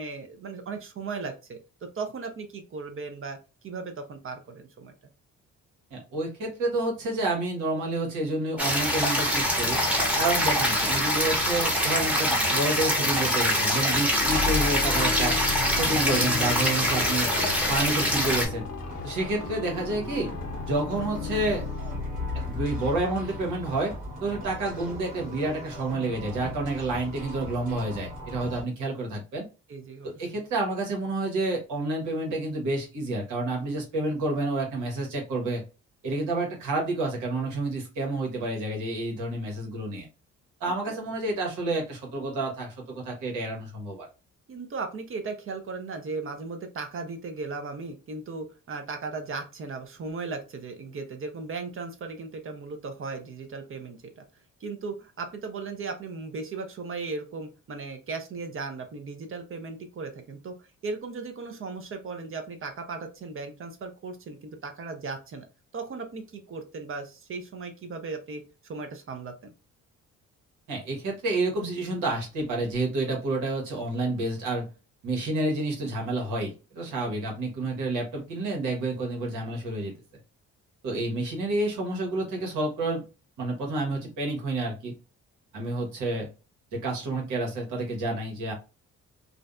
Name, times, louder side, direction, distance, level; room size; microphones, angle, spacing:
voice 1, 0.0-3.4 3.6-4.9 29.7-30.2 40.9-41.0 44.5-54.2 54.6-60.5 60.8-65.4 65.7-69.5, right 4 dB, 45° right, 0.6 m, -37 dB
voice 2, 5.9-9.8 10.2-15.4 15.7-17.3 17.7-18.7 19.0-20.3 20.6-21.7 22.3-23.9 24.2-29.4 30.0-35.6 36.0-40.1 40.6-44.1 70.7-74.7 75.0-79.9 80.8-83.0 83.4-84.9 85.5-86.3 86.7-88.5, right 2 dB, 85° right, 1.1 m, -29 dB
sound 1, 8.6-18.5, equal, 5° right, 0.8 m, -24 dB
sound 2, 9.3-13.0 13.4-28.6, equal, 30° right, 1.4 m, -41 dB
sound 3, 14.1-23.9, left 5 dB, 55° left, 0.5 m, -34 dB
2.5 x 2.1 x 2.4 m
cardioid pair, 90°, 30 cm